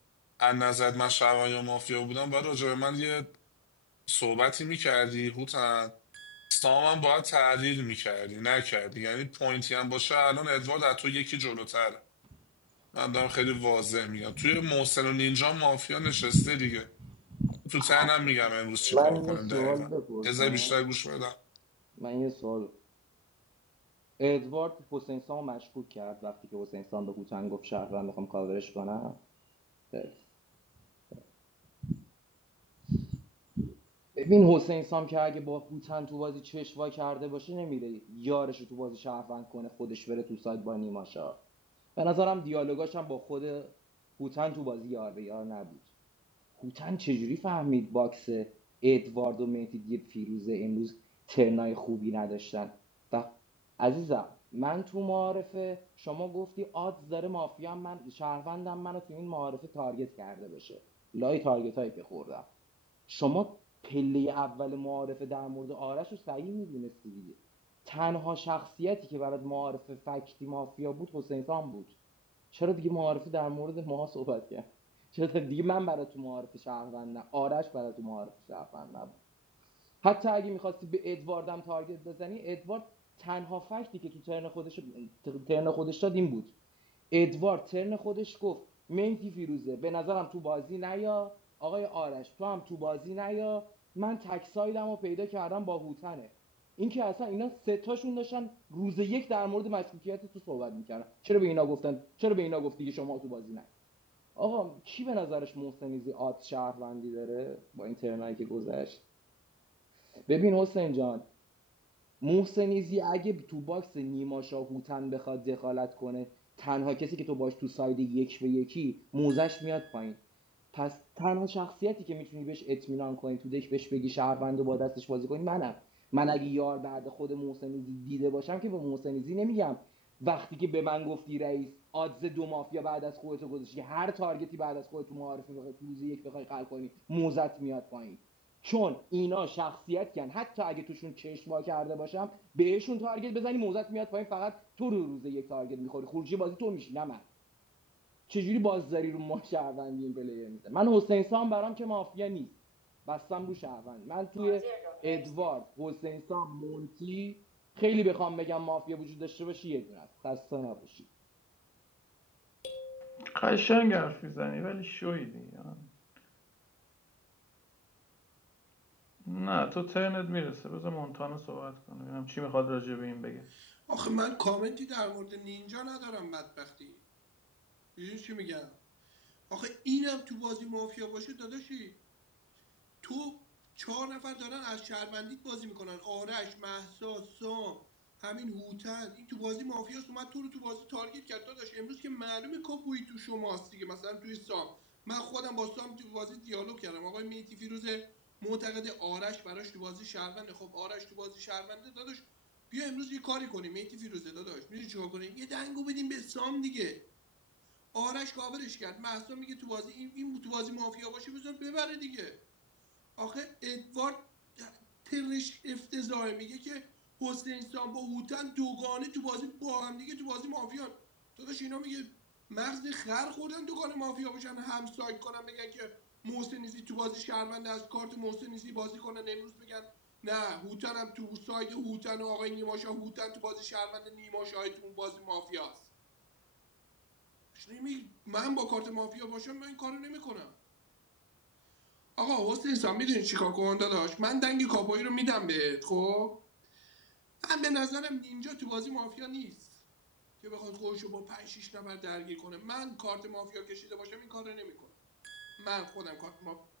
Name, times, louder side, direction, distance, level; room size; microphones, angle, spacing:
voice 1, 0.4-3.3 4.1-5.9 6.5-12.0 12.9-16.8 17.7-19.2 19.4-19.9 20.2-21.4, left 7 dB, 60° left, 0.6 m, -28 dB
voice 2, 6.1-7.1 119.3-120.1 154.4-155.5 255.2-256.5, right 5 dB, 80° right, 2.8 m, -46 dB
voice 3, 16.2-16.7 17.4-18.1 18.9-20.7 22.0-22.7 24.2-29.1 29.9-30.1 31.1-31.2 31.8-32.0 32.9-33.2 33.6-33.7 34.2-41.3 42.0-43.7 44.2-45.8 46.6-48.5 48.8-50.9 51.3-52.7 53.1-53.3 53.8-54.3 54.5-60.8 61.1-62.4 63.1-63.5 63.8-67.3 67.9-71.8 72.5-74.6 75.1-79.1 80.0-82.8 83.2-86.4 87.1-88.6 88.9-91.3 91.6-93.6 94.0-96.3 96.8-100.2 100.5-103.6 104.4-109.0 110.1-111.2 112.2-116.3 116.6-120.2 120.7-125.7 126.1-129.8 130.2-131.7 131.9-138.2 138.6-142.3 142.5-144.5 144.8-147.2 148.3-152.5 153.1-154.6 155.0-157.3 157.8-161.0, right 2 dB, 25° right, 0.6 m, -33 dB
sound 1, 162.6-164.2, left 3 dB, 35° left, 2.4 m, -47 dB
voice 4, 163.2-165.6 169.2-173.4, left 1 dB, 10° left, 1.5 m, -32 dB
voice 5, 173.5-177.0 178.0-178.7 179.5-181.9 183.0-183.3 183.8-187.8 188.2-194.7 195.1-198.0 198.4-202.2 202.7-207.0 207.9-212.3 213.2-214.1 214.6-214.7 215.1-216.8 217.2-220.9 221.4-222.1 222.5-225.9 226.2-229.8 230.2-235.7 237.6-240.5 242.2-246.3 246.8-247.1 247.4-249.6 250.4-254.7 255.6-256.5, right 3 dB, 55° right, 2.0 m, -37 dB
19.0 x 9.2 x 2.8 m
head